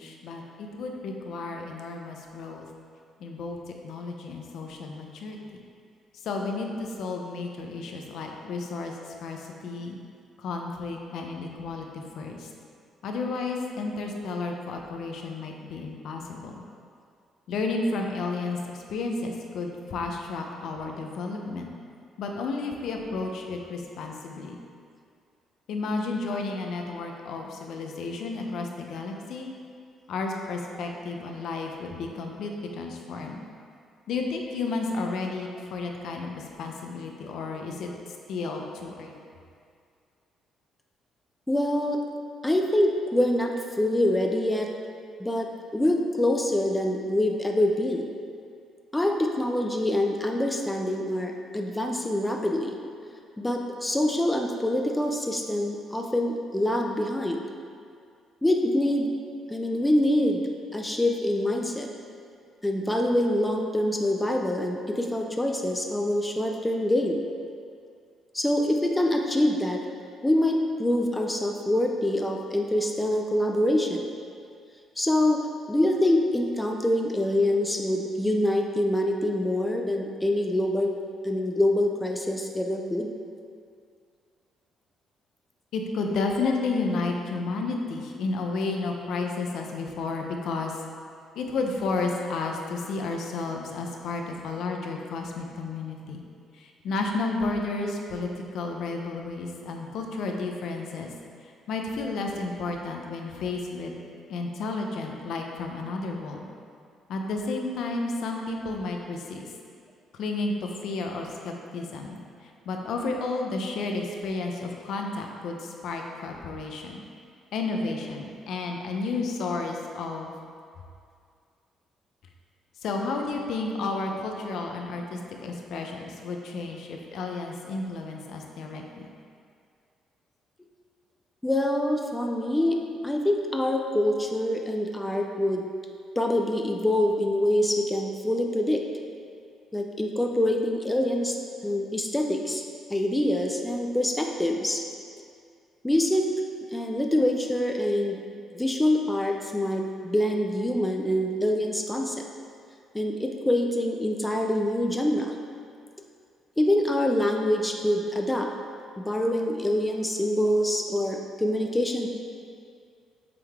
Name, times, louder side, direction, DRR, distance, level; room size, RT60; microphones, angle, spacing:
voice 1, 0.0-2.7 3.2-3.6 3.8-5.6 6.2-10.0 10.4-12.5 13.0-16.6 17.5-21.7 22.2-24.6 25.7-29.5 30.1-33.4 34.1-37.9 38.3-39.2 85.7-90.8 91.4-96.2 96.5-101.1 101.4-104.0 104.3-106.5 107.1-109.4 110.1-117.0 117.5-120.3 122.8-129.1, left 3 dB, 70° left, 2 dB, 0.7 m, -32 dB
voice 2, 41.5-42.0 42.4-43.5 43.8-44.7 45.2-48.1 48.9-52.8 53.4-57.4 58.4-59.1 59.5-60.4 60.7-61.9 62.6-67.2 68.3-69.8 70.2-74.1 75.0-81.0 81.2-83.1 131.4-132.8 133.0-135.7 136.2-138.8 139.7-141.4 141.6-142.6 142.9-144.8 145.8-146.3 146.7-148.2 148.5-152.3 152.9-155.3 156.6-158.5 159.0-162.1, left 1 dB, 10° left, 2 dB, 0.4 m, -25 dB
7.7 x 3.8 x 3.5 m, 2.3 s
cardioid pair, 130°, 0 cm